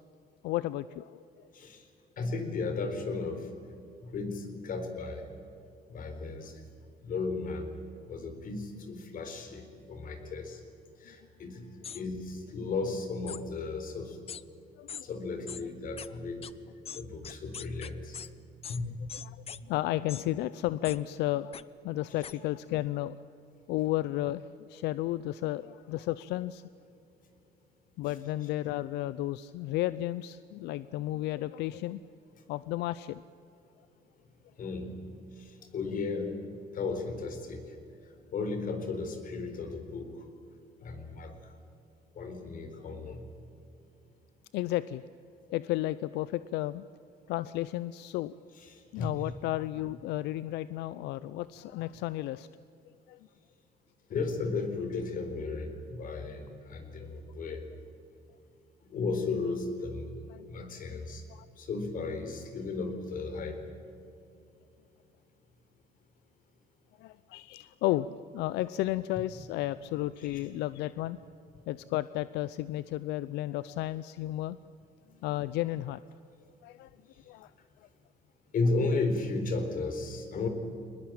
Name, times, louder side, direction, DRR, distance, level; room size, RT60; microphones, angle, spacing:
voice 1, 0.4-1.2 14.8-15.1 18.6-18.7 19.2-21.6 21.8-23.2 23.7-26.6 28.0-32.0 32.5-33.2 44.5-45.0 45.5-46.8 47.3-48.3 48.9-52.5 53.1-53.2 57.1-57.2 60.3-60.5 60.9-61.5 67.0-71.2 71.7-74.6 75.2-76.0 76.6-76.9 77.3-77.5, left 15 dB, 85° left, 16 dB, 0.6 m, -33 dB
voice 2, 1.5-1.9 2.2-3.5 4.0-5.3 5.9-6.6 7.0-7.7 8.0-10.6 11.0-14.2 15.0-16.5 16.9-18.2 18.7-18.9 19.6-19.7 34.6-40.3 40.8-41.5 42.1-43.3 48.6-49.1 54.1-57.7 58.9-60.2 60.5-61.3 61.6-63.6 70.3-70.4 77.2-77.3 78.5-80.5, left 3 dB, 55° left, 7 dB, 4.2 m, -35 dB
sound 1, 11.8-12.0 13.3-13.4 14.3-14.4 14.9-15.0 15.5-15.6 16.0-16.1 16.4-16.5 16.9-18.3 18.6-18.8 19.1-19.6 20.1-20.3 20.8-21.0 21.5-21.6 22.2-22.3, left 7 dB, 35° left, 0.8 m, -41 dB
23.5 x 20.0 x 8.9 m, 2.8 s
cardioid pair, 110°, 17 cm